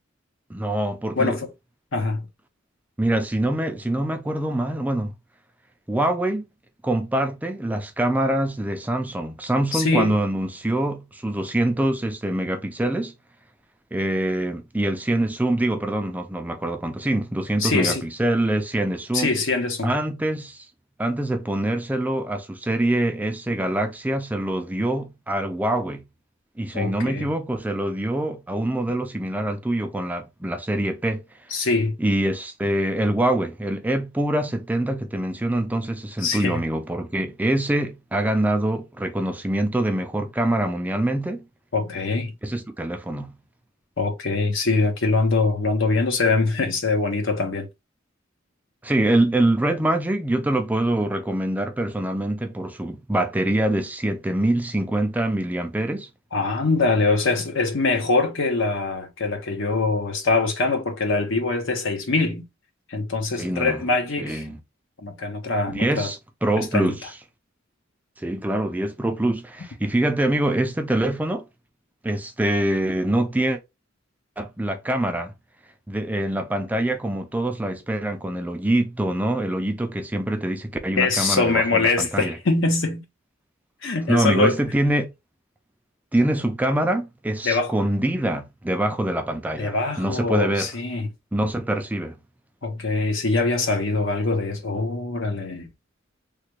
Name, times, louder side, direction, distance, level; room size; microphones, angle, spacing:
voice 1, 0.5-1.4 3.0-5.1 5.9-6.5 6.8-13.1 13.9-19.3 19.8-20.6 21.0-26.0 26.6-31.2 32.0-41.4 42.4-43.3 48.8-56.1 63.4-63.8 64.2-64.6 65.7-67.0 68.2-71.4 72.0-73.6 74.4-75.3 75.9-82.4 84.1-85.1 86.1-90.7 91.3-92.2, right 1 dB, 10° right, 0.3 m, -24 dB
voice 2, 1.2-1.5 1.9-2.3 9.7-10.2 17.6-18.0 19.1-19.9 26.7-27.3 31.5-32.0 36.2-36.6 41.7-42.3 44.0-47.7 56.3-62.4 62.9-64.5 65.0-66.1 66.6-67.0 80.9-83.0 83.8-84.6 87.4-87.7 89.5-91.1 92.6-95.7, left 3 dB, 70° left, 0.9 m, -23 dB
3.3 x 2.3 x 3.1 m
head